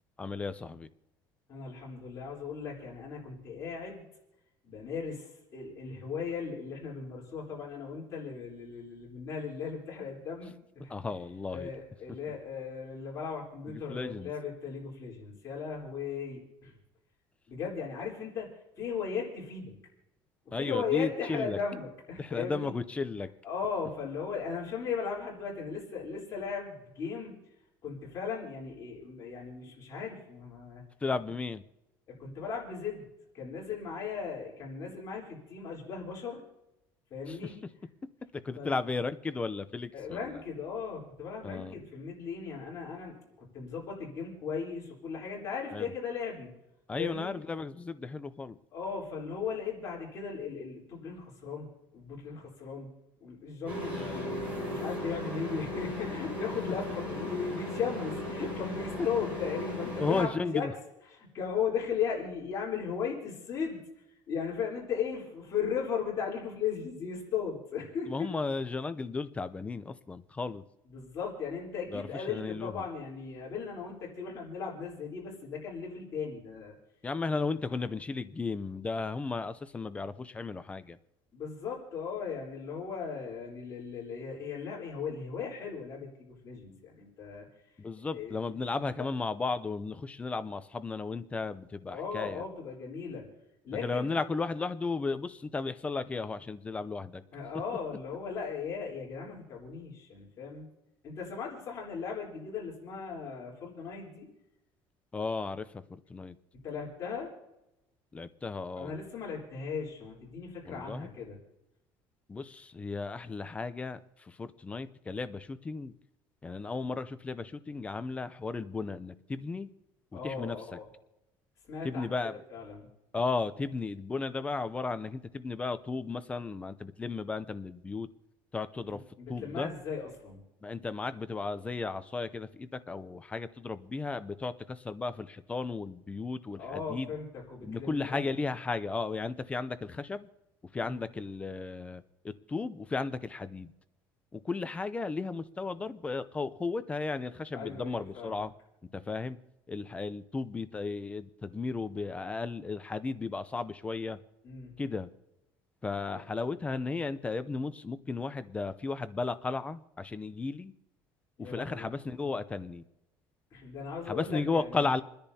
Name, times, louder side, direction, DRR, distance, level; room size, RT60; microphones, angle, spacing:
voice 1, 0.2-0.9 10.9-11.7 13.7-14.3 20.5-21.6 22.2-23.3 31.0-31.6 37.3-37.5 38.3-40.2 41.4-41.8 45.7-45.9 46.9-48.6 53.9-54.3 59.0-59.1 60.0-60.7 68.1-70.6 71.9-72.8 77.0-81.0 87.8-92.4 93.8-97.2 105.1-106.3 108.1-108.9 110.6-111.1 112.3-115.9 116.4-119.7 120.2-120.6 121.8-122.4 123.1-128.1 128.5-129.0 129.3-129.7 130.6-137.1 137.6-140.3 140.7-143.7 144.3-148.5 148.9-149.4 149.7-154.2 154.8-155.1 155.8-160.7 161.4-162.8 164.1-165.0, left 4 dB, 15° left, 12 dB, 0.5 m, -35 dB
voice 2, 1.5-4.0 4.6-10.9 11.5-16.8 17.5-18.5 18.8-19.7 20.5-22.7 23.4-27.4 27.8-30.9 32.1-33.1 33.3-36.4 37.1-37.6 38.5-38.7 39.9-46.5 47.0-47.4 48.7-51.7 51.9-52.9 53.2-60.7 61.1-68.3 70.9-76.8 81.3-87.5 88.1-88.4 89.0-89.1 91.9-93.3 93.6-94.2 97.3-100.6 101.0-104.3 106.6-107.3 108.8-111.4 120.1-120.9 121.7-122.9 128.9-130.4 136.6-138.3 140.8-141.0 147.5-148.5 154.4-154.7 156.1-156.2 161.4-161.9 163.5-164.9, left 6 dB, 35° left, -3 dB, 3.7 m, -37 dB
sound 1, 53.7-60.2, left 1 dB, 15° right, 5.9 m, -36 dB
29.5 x 10.5 x 2.8 m, 0.92 s
cardioid pair, 165°, 9 cm